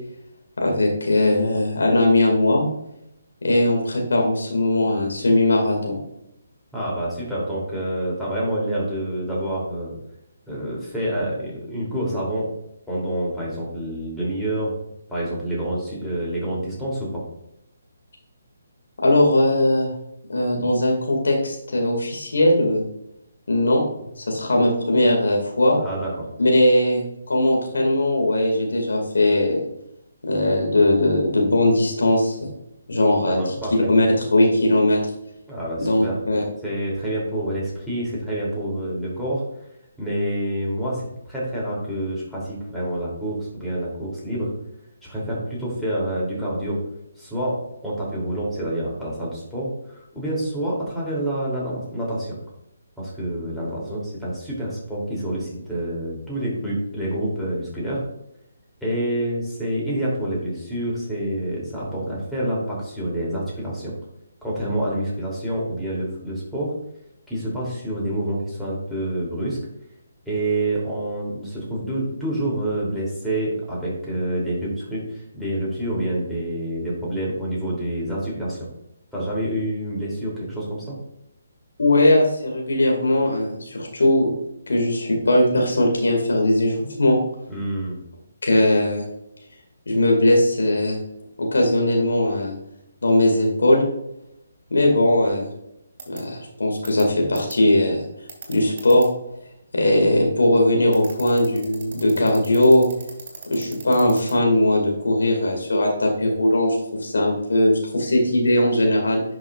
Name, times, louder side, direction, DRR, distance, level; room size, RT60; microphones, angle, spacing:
voice 1, 0.6-2.7 3.4-6.0 19.0-19.9 20.3-22.8 23.5-23.8 24.2-25.8 26.4-29.7 30.2-32.5 32.9-35.0 35.8-36.4 81.8-84.3 84.7-87.2 88.4-89.1 89.9-91.0 91.4-92.5 93.0-93.8 94.7-95.5 96.1-98.0 98.5-99.1 99.7-102.9 103.5-109.2, left 1 dB, 70° left, 0 dB, 2.2 m, -19 dB
voice 2, 6.7-10.0 10.5-12.5 12.9-14.7 15.1-17.2 25.8-26.3 33.3-33.9 35.5-36.2 36.6-39.4 40.0-44.5 45.0-46.8 47.2-52.4 53.0-58.0 58.8-63.9 64.4-66.7 67.3-69.6 70.2-78.6 79.1-81.0 87.5-88.0, right 1 dB, 5° left, -7 dB, 3.0 m, -27 dB
sound 1, 96.0-96.2 96.8-97.0 97.3-97.5 98.3-99.0 100.9-104.3, right 6 dB, 45° right, 3.0 m, -37 dB
11.0 x 6.1 x 2.5 m, 0.81 s
figure-of-eight pair, 140°, 0 cm